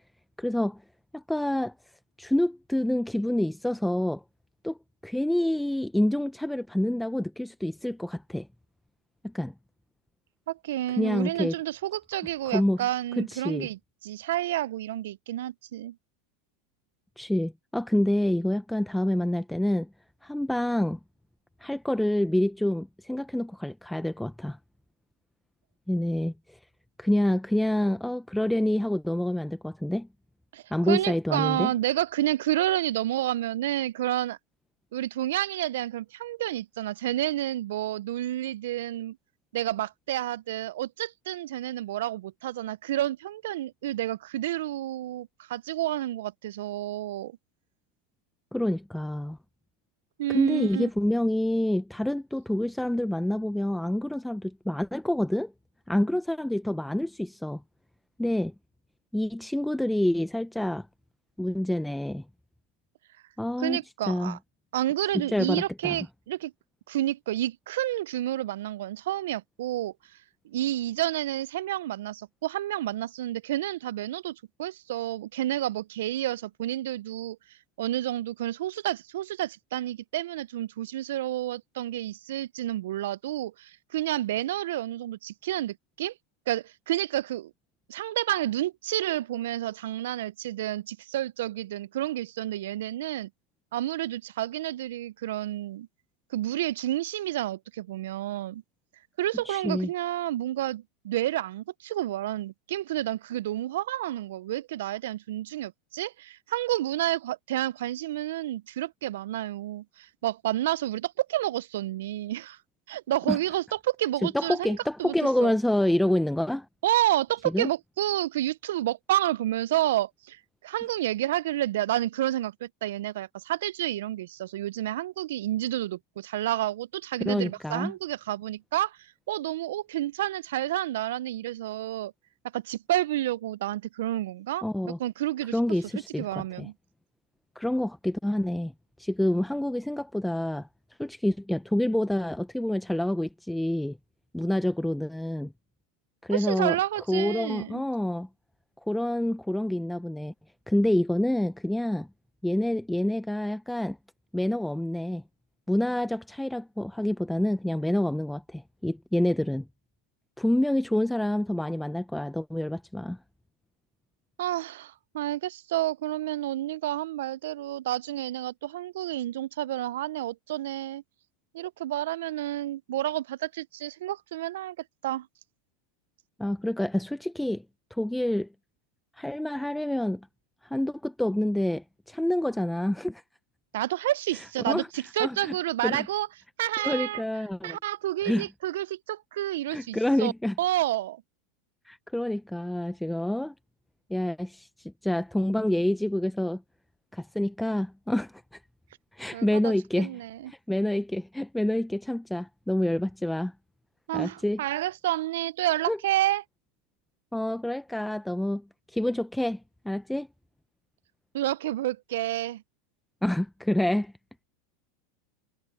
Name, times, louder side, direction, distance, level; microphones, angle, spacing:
voice 1, 0.4-0.8 1.1-1.7 2.2-4.2 4.6-4.8 5.0-8.5 9.2-9.5 11.0-11.6 12.5-12.8 13.2-13.7 17.2-19.9 20.2-21.0 21.6-24.6 25.9-26.3 27.0-30.1 30.7-31.7 48.5-49.4 50.3-55.5 55.9-57.6 58.2-58.5 59.1-60.9 61.4-62.2 63.4-63.8 64.1-64.4 65.3-66.1 99.5-99.9 113.3-113.4 114.2-116.7 117.5-117.7 127.3-127.9 134.6-135.0 135.5-136.7 137.6-138.7 139.0-140.7 141.0-144.0 144.3-145.5 146.2-146.8 147.1-148.3 148.9-150.3 150.7-152.1 152.4-154.0 154.3-155.2 155.7-159.7 160.4-163.2 176.4-177.6 177.9-178.5 179.2-180.2 180.7-183.2 184.7-184.9 185.2-185.5 185.8-186.1 186.8-187.8 188.3-188.5 189.7-190.5 191.9-193.5 194.1-196.6 197.1-198.4 199.2-200.2 200.5-203.5 204.1-204.6 205.9-206.0 207.3-210.3 213.2-214.1, left 1 dB, ahead, 0.5 m, -27 dB
voice 2, 10.5-16.0 30.5-34.4 34.9-39.2 39.5-47.4 50.2-50.9 63.6-64.4 64.7-66.5 66.9-69.9 70.5-77.4 77.8-86.1 86.5-87.5 87.9-93.3 93.7-95.9 96.3-98.6 99.2-112.6 112.9-115.5 116.8-132.1 132.5-134.6 135.0-135.6 136.2-136.7 146.3-147.8 164.4-171.0 171.5-174.8 175.0-175.3 183.7-186.3 186.6-187.2 187.6-190.3 190.6-191.2 199.3-200.5 204.1-206.4 211.3-212.6, right 14 dB, 80° right, 0.4 m, -30 dB
supercardioid pair, 165°, 0 cm